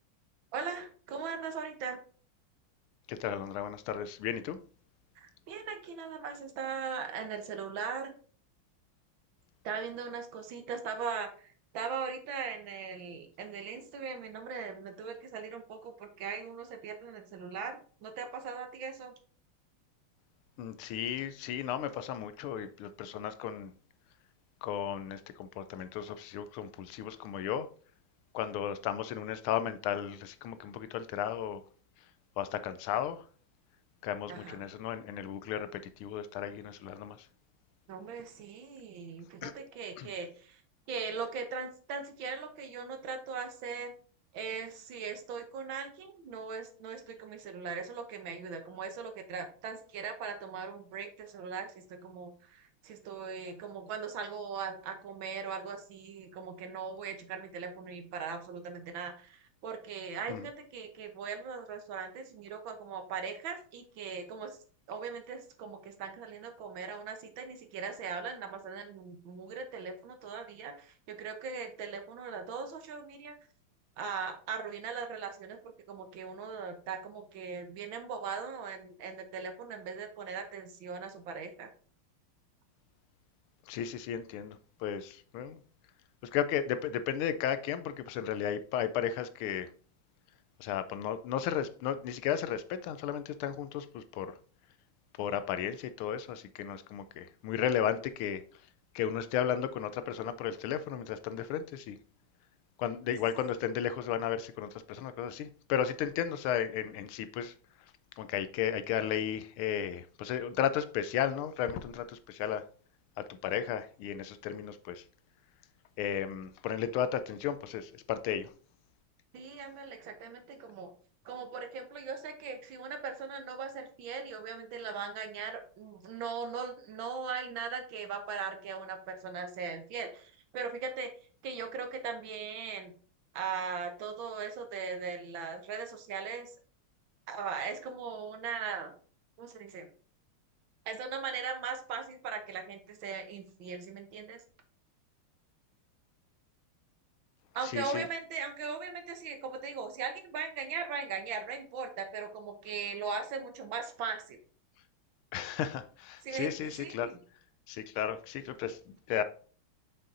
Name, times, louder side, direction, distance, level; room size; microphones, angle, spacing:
voice 1, 0.5-2.0 5.2-8.2 9.6-19.1 34.3-34.6 37.9-40.6 40.9-43.9 44.3-64.6 64.9-73.4 74.0-81.7 119.3-120.9 121.2-131.1 131.4-132.9 133.3-136.5 137.3-138.9 139.4-139.9 140.9-144.4 147.5-154.4 156.2-157.2, right 5 dB, 70° right, 1.6 m, -39 dB
voice 2, 3.1-4.6 20.6-23.7 24.6-27.7 28.3-31.6 32.4-33.2 34.0-37.2 39.4-39.5 40.0-40.1 60.3-60.5 83.7-85.6 86.3-89.7 90.6-94.3 95.2-98.4 98.9-102.0 102.8-107.5 108.2-112.6 113.2-115.0 116.0-118.5 147.7-148.0 155.3-157.1 157.7-159.2, left 9 dB, 80° left, 1.4 m, -34 dB
6.6 x 5.8 x 2.6 m
omnidirectional pair, 2.4 m